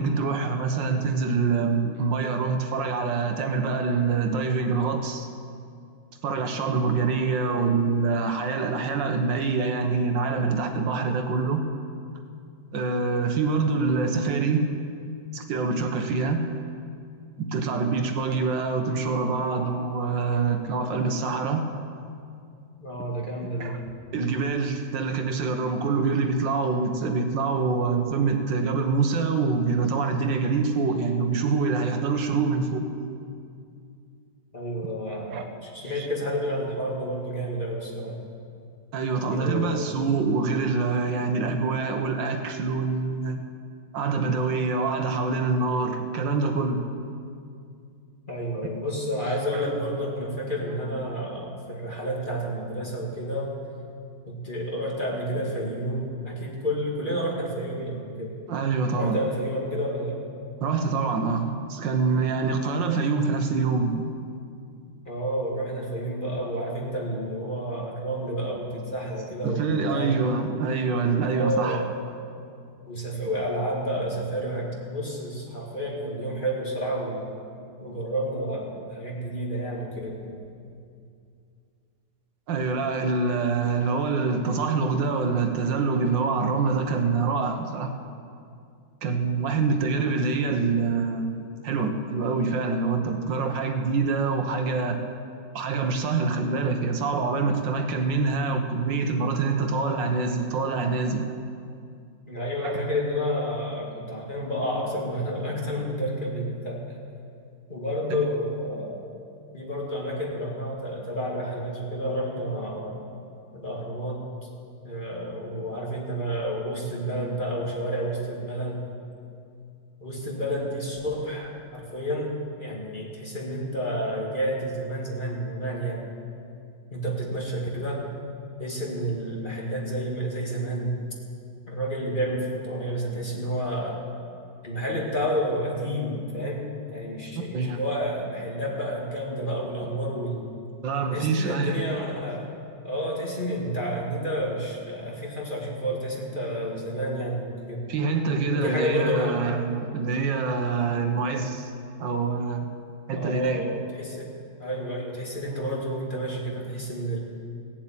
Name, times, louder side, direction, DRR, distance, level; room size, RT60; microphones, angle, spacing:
voice 1, 0.0-5.3 6.2-11.6 12.7-14.7 15.3-16.4 17.5-21.6 23.6-23.8 24.1-32.9 35.3-35.4 35.9-36.1 38.9-43.4 43.9-46.8 58.5-59.2 60.6-64.1 69.4-71.8 82.5-87.9 89.0-95.0 95.5-101.2 137.5-137.8 140.8-141.9 147.9-151.7 152.0-152.7 153.1-153.6, right 4 dB, 80° right, 5 dB, 1.7 m, -25 dB
voice 2, 22.8-23.8 34.5-38.2 39.3-39.9 48.3-53.6 54.3-58.3 58.9-60.2 65.1-70.2 71.2-71.9 72.9-77.3 77.8-80.4 102.3-106.8 107.7-109.1 109.5-113.1 113.5-114.5 114.8-118.8 120.0-126.1 126.9-128.1 128.6-130.9 131.7-134.0 134.6-140.5 141.1-142.5 142.8-147.9 148.5-149.4 153.2-154.3 154.6-157.2, equal, 25° left, -3 dB, 2.2 m, -30 dB
17.5 x 7.5 x 8.7 m, 2.4 s
omnidirectional pair, 2.0 m